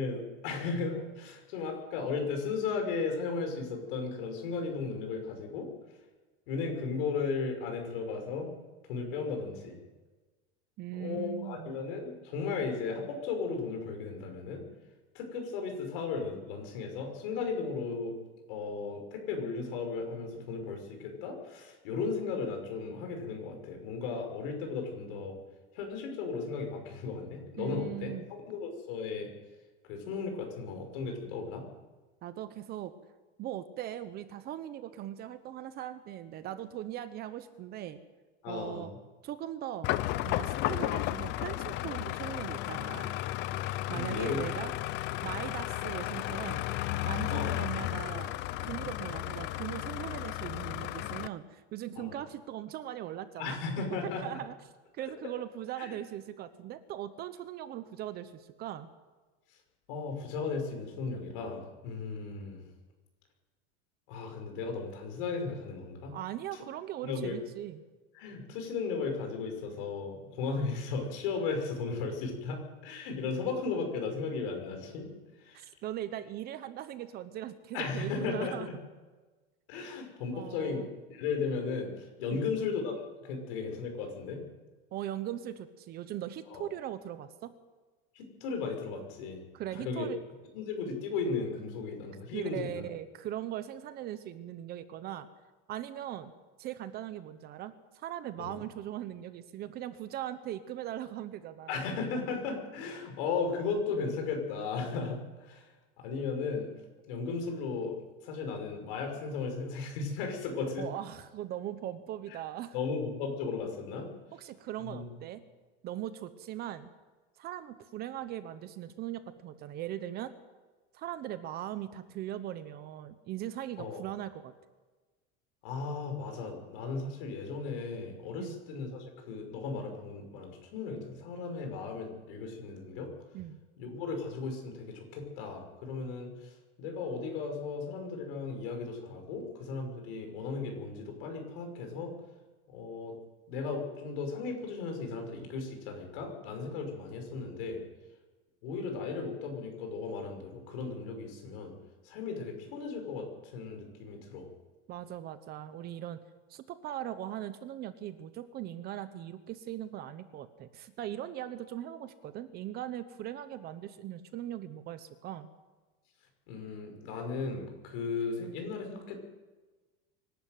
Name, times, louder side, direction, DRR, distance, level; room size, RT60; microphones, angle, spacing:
voice 1, 0.0-5.7 6.5-8.5 8.9-9.8 10.9-14.6 15.1-18.1 18.5-25.4 25.7-28.1 28.5-29.3 29.8-31.6 38.4-39.0 43.9-44.4 47.3-47.5 52.0-52.2 53.4-54.4 55.8-56.0 59.9-62.6 64.1-66.2 67.0-67.4 68.1-75.1 75.4-75.7 77.7-78.8 79.7-80.8 81.1-84.4 86.5-86.7 88.1-89.4 89.7-90.1 90.5-92.8 98.4-98.5 101.7-105.7 106.0-106.7 107.1-108.0 108.2-110.9 112.3-112.4 112.7-114.1 114.8-115.1 123.8-124.0 125.6-133.1 133.8-142.1 142.7-143.2 143.5-147.8 148.6-151.7 152.0-154.5 166.5-169.2, left 4 dB, 60° left, 4 dB, 5.9 m, -36 dB
voice 2, 10.8-11.7 27.6-28.3 32.2-33.0 33.4-38.0 38.5-38.9 39.2-39.9 40.2-43.1 43.9-44.7 45.2-46.6 47.0-53.6 54.2-54.5 54.9-58.9 66.1-67.8 75.5-78.7 80.3-80.9 82.3-82.4 84.9-87.5 89.5-90.2 92.3-95.3 95.7-96.3 96.6-101.8 110.8-112.7 114.3-115.4 115.8-116.9 117.4-120.3 120.9-124.5 128.4-128.6 133.3-133.6 154.9-156.2 156.5-165.5, right 12 dB, 30° right, 12 dB, 0.9 m, -40 dB
sound 1, 39.8-51.3, left 15 dB, 35° left, 0.6 m, -34 dB
24.0 x 11.5 x 9.3 m, 1.3 s
supercardioid pair, 165°, 30 cm